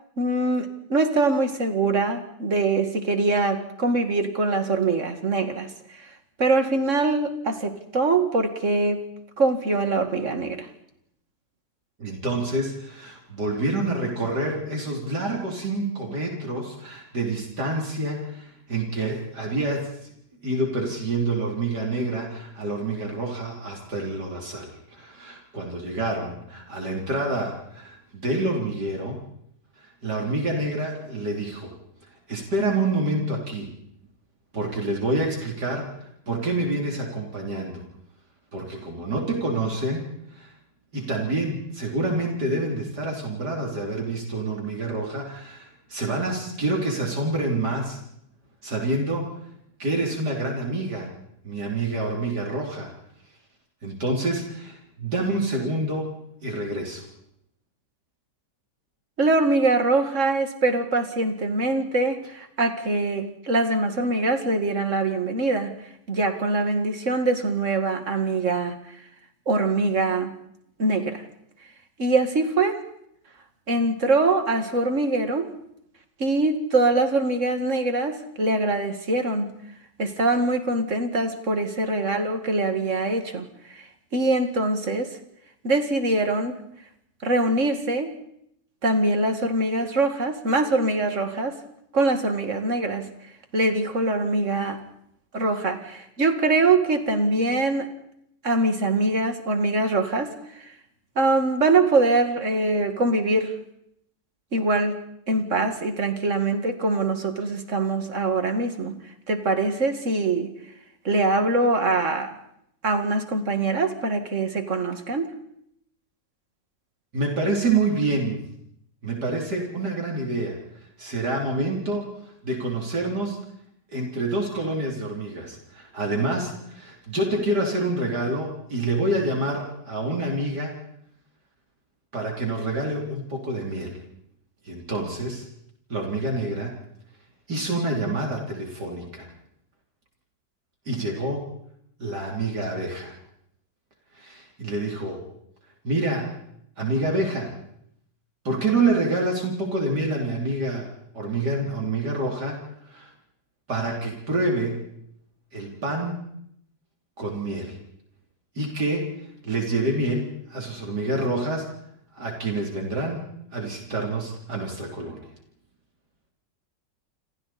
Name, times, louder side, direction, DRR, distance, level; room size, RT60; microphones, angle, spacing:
voice 1, 0.2-6.1 6.4-9.1 9.4-10.7 59.2-65.8 66.1-68.8 69.5-70.3 70.8-71.2 72.0-72.8 73.7-75.5 76.2-79.5 80.0-83.5 83.7-83.8 84.1-85.1 85.6-86.6 87.2-88.1 88.8-91.6 91.9-93.1 93.5-94.8 95.3-97.9 98.4-100.6 101.2-103.5 104.5-105.0 105.3-109.0 109.3-110.5 111.0-112.3 112.8-115.3, right 2 dB, 45° right, 7 dB, 2.4 m, -23 dB
voice 2, 12.0-20.1 20.4-29.2 29.8-31.7 32.3-33.7 34.5-37.8 38.5-40.0 40.3-40.5 40.9-48.0 48.6-49.3 49.8-51.1 51.4-52.9 53.8-56.1 56.4-57.0 117.1-118.4 119.0-123.4 123.9-130.7 132.1-134.0 134.6-135.5 135.9-136.8 137.5-139.3 140.9-141.4 142.0-143.1 144.1-145.2 145.8-146.3 146.8-147.5 148.4-152.6 152.9-153.1 153.7-154.8 155.5-156.2 157.2-157.8 158.6-161.7 162.1-165.2, right 2 dB, 65° right, 0 dB, 4.0 m, -27 dB
29.0 x 26.5 x 4.3 m, 0.73 s
omnidirectional pair, 1.9 m